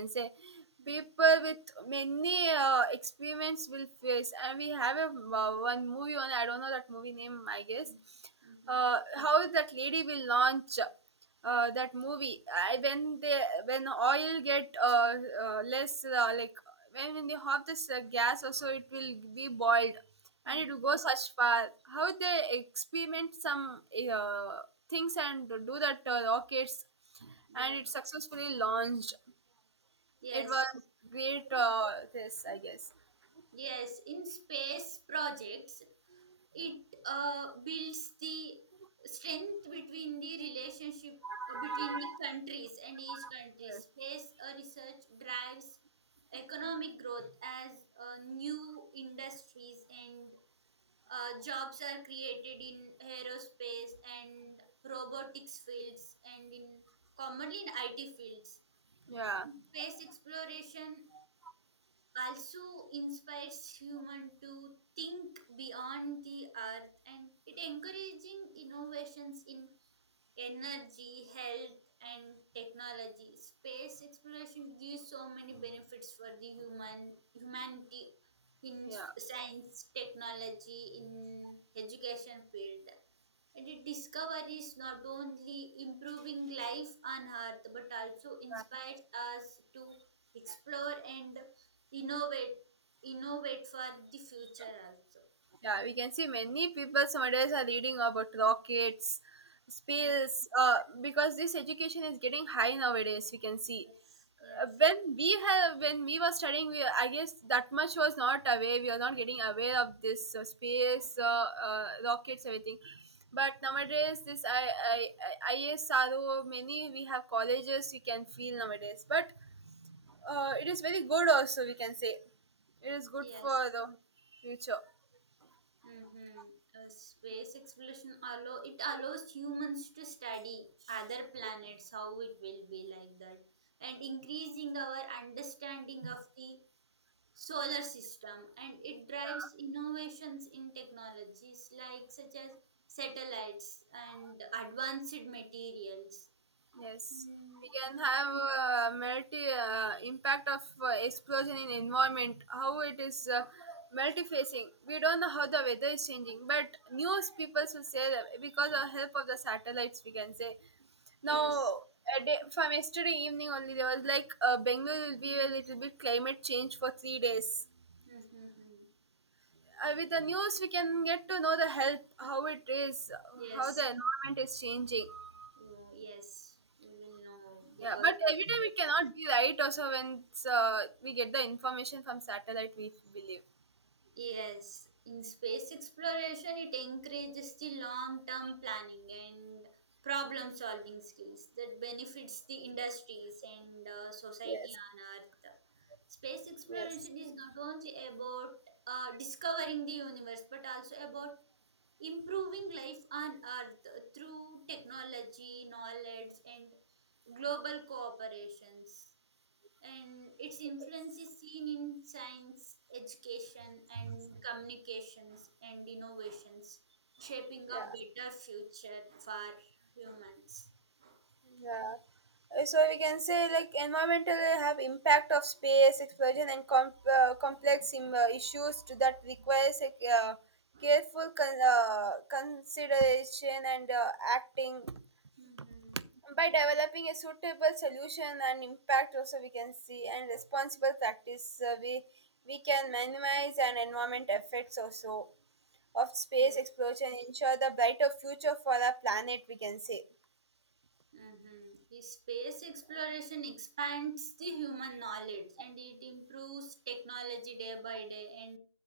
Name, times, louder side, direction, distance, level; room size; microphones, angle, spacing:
voice 1, 0.0-7.9 8.7-10.9 11.4-20.0 20.5-26.8 27.2-29.2 30.3-30.7 31.0-32.8 41.2-42.1 43.1-43.3 43.7-43.8 59.1-59.5 78.8-79.1 88.5-88.6 95.6-99.4 99.9-103.9 104.4-120.0 120.2-122.2 122.8-124.0 124.4-124.8 136.0-136.2 139.2-139.5 146.7-147.0 147.6-160.6 161.2-161.8 162.1-167.5 169.7-175.5 177.8-183.4 194.4-194.7 196.7-196.9 210.8-210.9 214.0-214.2 217.7-217.9 221.5-222.0 222.5-230.4 230.8-234.9 235.9-242.0 242.5-245.3 245.9-250.0, right 4 dB, 55° right, 0.7 m, -32 dB
voice 2, 8.4-8.8 20.5-20.9 27.5-27.9 30.2-30.5 33.5-35.9 36.5-36.8 37.0-38.6 39.0-41.2 41.5-45.7 46.3-50.4 51.1-56.8 57.2-58.6 59.4-61.0 62.1-69.7 70.4-78.1 78.6-83.0 83.5-90.0 90.3-91.7 91.9-92.5 93.0-95.2 100.0-100.2 103.8-103.9 104.4-104.7 110.7-110.8 123.2-123.5 125.8-133.4 133.8-136.6 137.4-142.5 142.9-146.3 147.1-148.1 161.2-161.7 168.1-168.9 173.4-173.8 175.6-178.2 184.2-189.6 190.0-195.5 196.2-198.5 198.9-201.3 202.0-206.8 207.3-209.0 209.8-212.6 212.9-216.8 217.2-219.7 220.0-220.7 221.0-221.2 230.7-230.9 235.4-236.0 246.4-246.6 251.1-258.6, right 5 dB, 10° right, 0.7 m, -42 dB
13.5 x 8.0 x 3.0 m
figure-of-eight pair, 170°, 16 cm